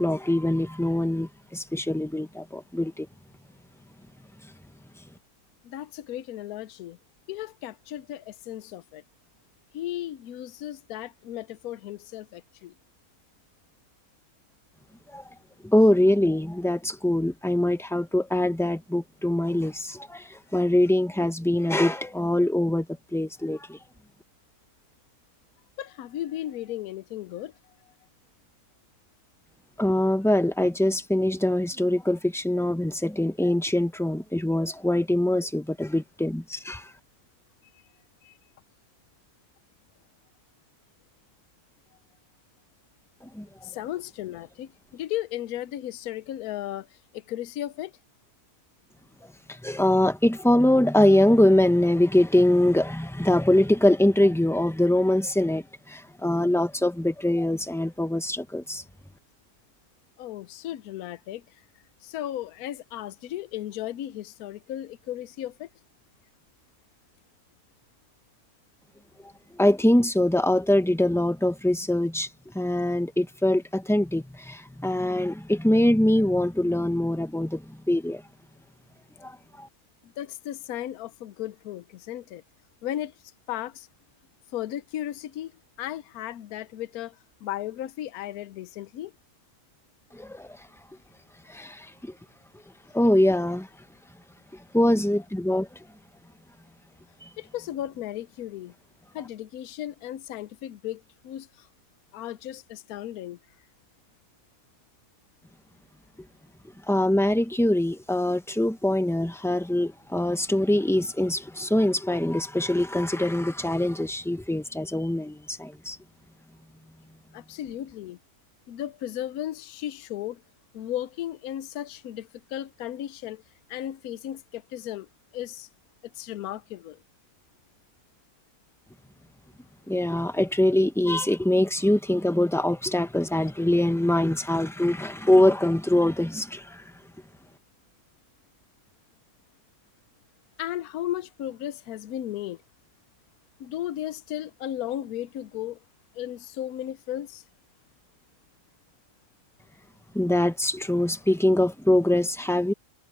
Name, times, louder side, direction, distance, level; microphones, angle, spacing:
voice 1, 0.0-3.1 15.1-15.2 15.6-22.9 23.1-23.8 29.8-36.9 43.2-43.5 49.5-58.8 69.5-72.3 72.5-78.2 79.2-79.7 90.1-90.6 91.5-92.1 92.9-93.7 94.7-95.7 97.2-97.3 106.9-116.0 129.9-136.8 150.1-152.7, left 1 dB, ahead, 0.6 m, -23 dB
voice 2, 5.6-7.0 7.3-9.0 9.7-12.7 25.8-27.5 38.2-38.3 43.6-46.9 47.1-47.9 60.2-61.4 62.0-65.7 80.0-82.4 82.8-83.1 83.5-83.9 84.5-85.5 85.8-87.2 87.4-89.1 97.4-98.7 99.1-101.7 102.1-103.4 117.3-118.2 118.7-120.4 120.7-123.4 123.7-125.1 125.3-125.7 126.2-127.0 140.6-142.6 143.6-145.8 146.1-147.4, left 12 dB, 75° left, 1.1 m, -35 dB
omnidirectional pair, 1.7 m